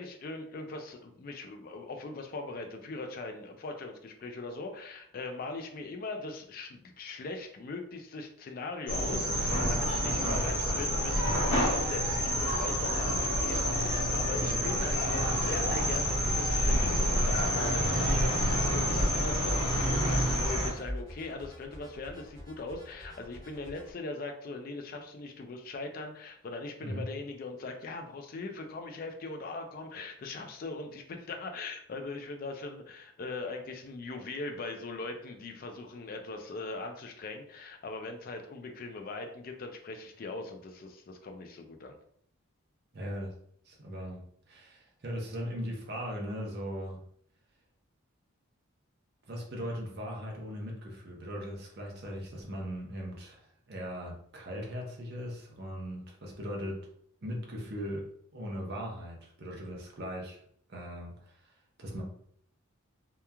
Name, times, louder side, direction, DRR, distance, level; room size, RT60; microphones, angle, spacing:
voice 1, 0.0-42.0, left 3 dB, 40° left, 5 dB, 0.3 m, -40 dB
sound 1, 8.9-20.7, equal, 55° left, 1.1 m, -28 dB
sound 2, 11.9-23.9, equal, 15° left, 0.8 m, -42 dB
voice 2, 42.9-43.3 43.6-47.0 49.3-56.8 57.2-60.4 60.7-62.0, equal, 45° right, -1 dB, 0.6 m, -39 dB
2.9 x 2.3 x 2.2 m, 0.66 s
head